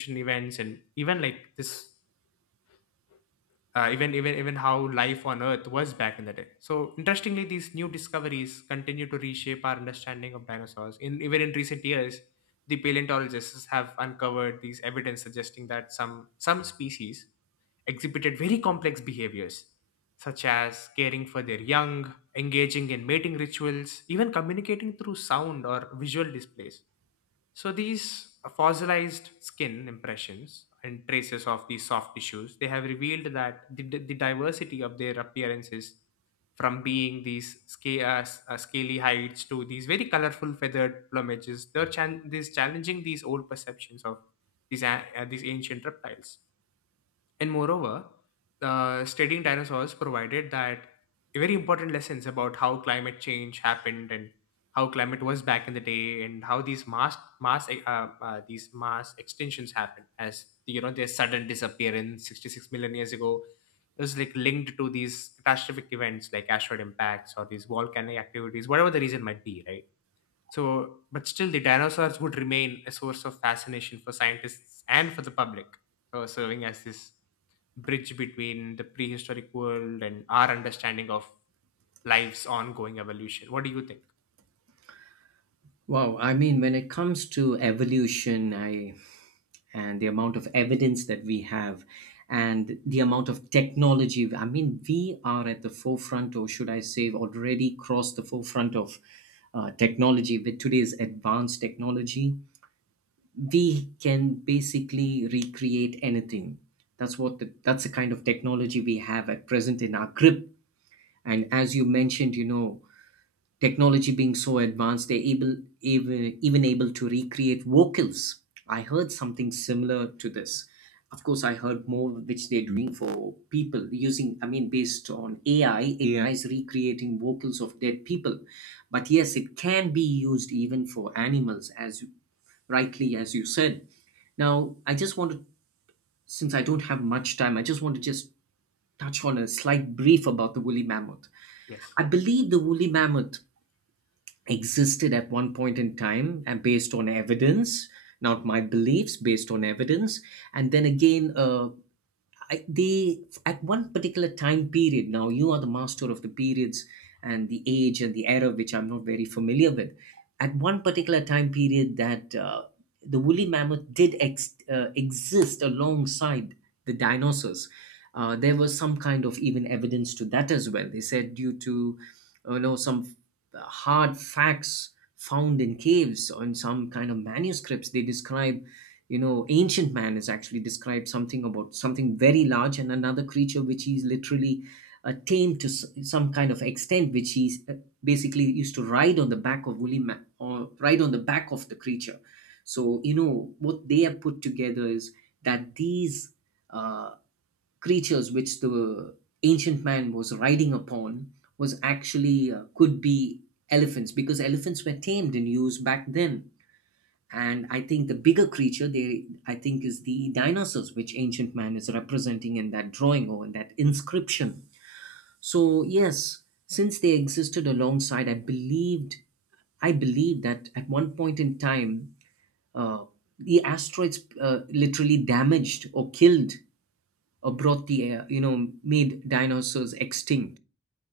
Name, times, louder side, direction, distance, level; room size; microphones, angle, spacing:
voice 1, 0.0-1.9 3.7-12.2 12.7-17.2 17.9-19.6 20.2-26.8 27.6-29.3 29.6-35.9 36.6-37.5 37.8-44.2 44.7-46.3 47.4-48.1 48.6-50.9 51.3-54.3 54.7-59.1 59.4-63.5 64.0-69.8 70.5-74.6 74.9-75.7 76.1-77.1 77.8-81.3 82.0-84.0 141.7-141.9, left 9 dB, 90° left, 0.3 m, -30 dB
voice 2, 85.9-88.9 89.7-99.0 99.5-102.4 103.4-106.6 107.0-110.4 111.2-112.8 113.6-118.4 118.7-120.6 121.2-132.0 132.7-133.8 134.4-135.4 136.3-138.2 139.0-141.2 141.5-143.3 144.5-151.7 152.5-153.2 153.5-160.1 160.4-162.7 163.0-166.5 166.9-172.1 172.4-173.1 173.5-174.9 175.2-187.8 188.0-192.2 192.7-195.1 195.4-196.2 196.7-197.1 197.8-199.1 199.4-201.3 201.6-203.4 203.7-206.4 207.3-214.6 214.9-216.4 216.7-219.1 219.8-222.1 222.7-223.1 223.4-226.6 227.4-230.5, right 4 dB, 80° right, 0.5 m, -26 dB
8.7 x 3.0 x 3.7 m
head